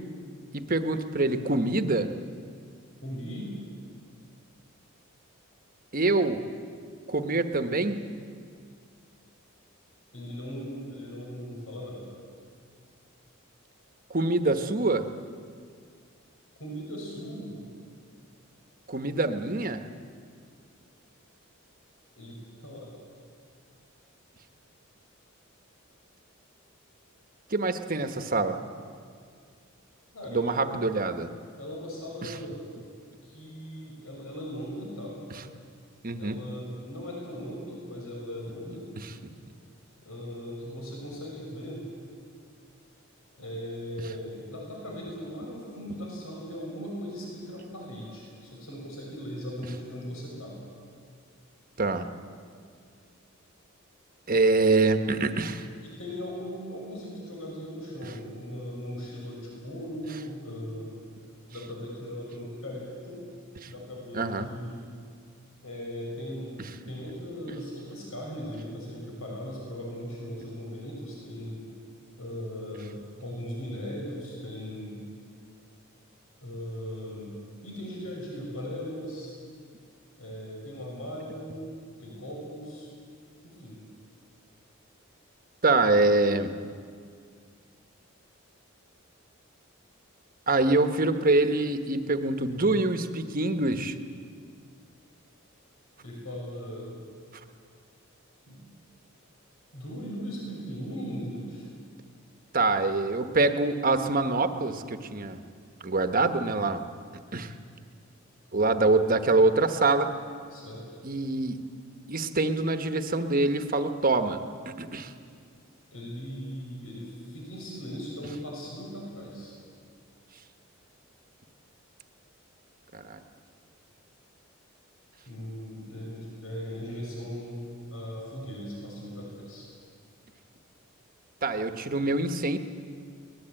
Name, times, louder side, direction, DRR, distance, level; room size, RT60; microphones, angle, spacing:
voice 1, 0.5-2.1 5.9-6.4 7.1-8.0 14.1-15.1 18.9-19.8 27.5-28.6 30.3-31.3 32.2-32.3 36.0-36.4 39.0-39.3 51.8-52.0 54.3-55.7 63.6-63.7 64.1-64.5 85.6-86.5 90.5-93.9 102.5-105.4 105.8-106.8 107.3-107.5 108.5-110.1 111.0-111.6 112.1-114.4 114.7-115.1 122.9-123.2 131.4-132.6, right 2 dB, 45° right, 8 dB, 1.2 m, -25 dB
voice 2, 3.0-3.7 10.1-12.1 16.6-17.7 22.2-23.0 30.1-30.5 31.6-32.6 33.2-35.2 36.2-38.9 40.0-41.8 43.4-50.6 55.8-60.9 61.5-63.2 63.6-64.8 65.6-66.6 66.9-71.6 72.2-75.0 76.4-77.3 77.6-79.4 80.2-81.7 82.0-82.9 83.4-83.8 96.0-97.0 98.5-98.7 99.7-101.7 110.5-110.9 115.9-119.5 125.3-127.6 127.9-129.7, equal, 80° left, -2 dB, 6.2 m, -38 dB
23.5 x 19.0 x 9.0 m, 2.1 s
head